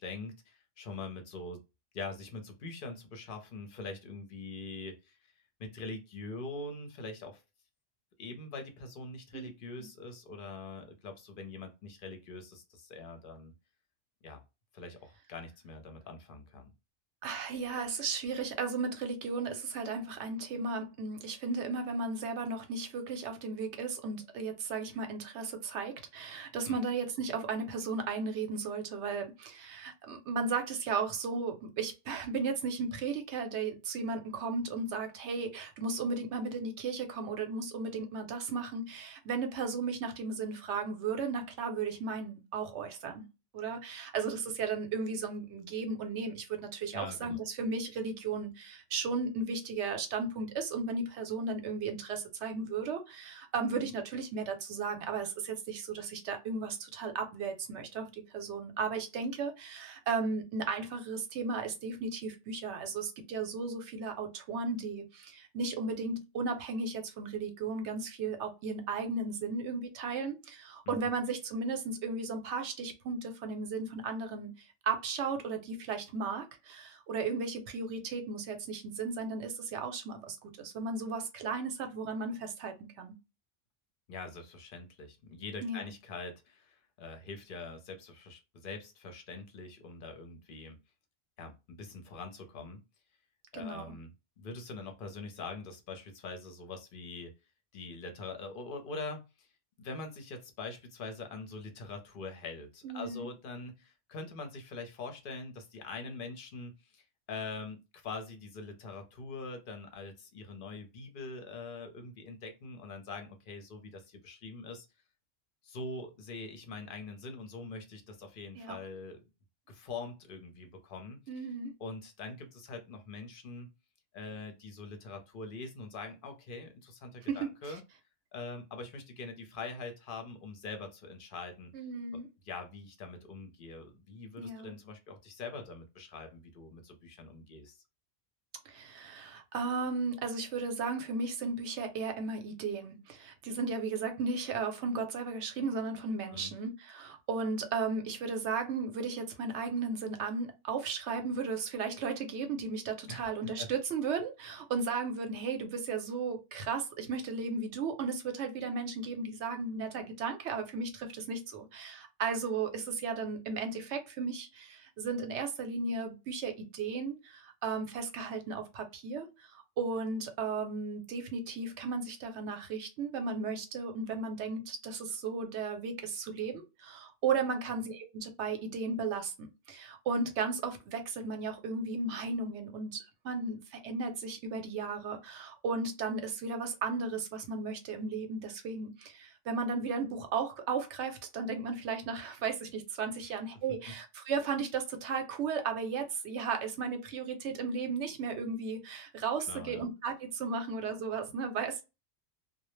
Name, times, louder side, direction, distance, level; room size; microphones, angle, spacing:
voice 1, 0.0-1.6 1.9-5.2 5.6-7.4 8.2-13.5 14.2-14.4 14.7-16.7 26.7-26.8 46.9-47.4 70.9-71.0 84.1-90.8 91.4-92.8 93.5-94.1 94.4-97.3 97.7-99.5 99.8-114.9 115.6-119.2 119.7-121.5 121.8-123.7 124.1-127.8 128.3-131.7 132.1-132.2 132.4-137.8 146.3-146.5 153.1-153.7 193.2-193.3 199.5-199.8, left 3 dB, 55° left, 0.7 m, -43 dB
voice 2, 17.2-43.2 43.5-74.5 74.8-83.1 85.6-85.9 93.5-93.9 102.8-103.3 118.6-118.8 121.3-121.7 127.3-127.5 131.7-132.3 134.4-134.7 138.7-201.8, right 4 dB, 75° right, 0.9 m, -35 dB
2.1 x 2.0 x 3.0 m
omnidirectional pair, 1.2 m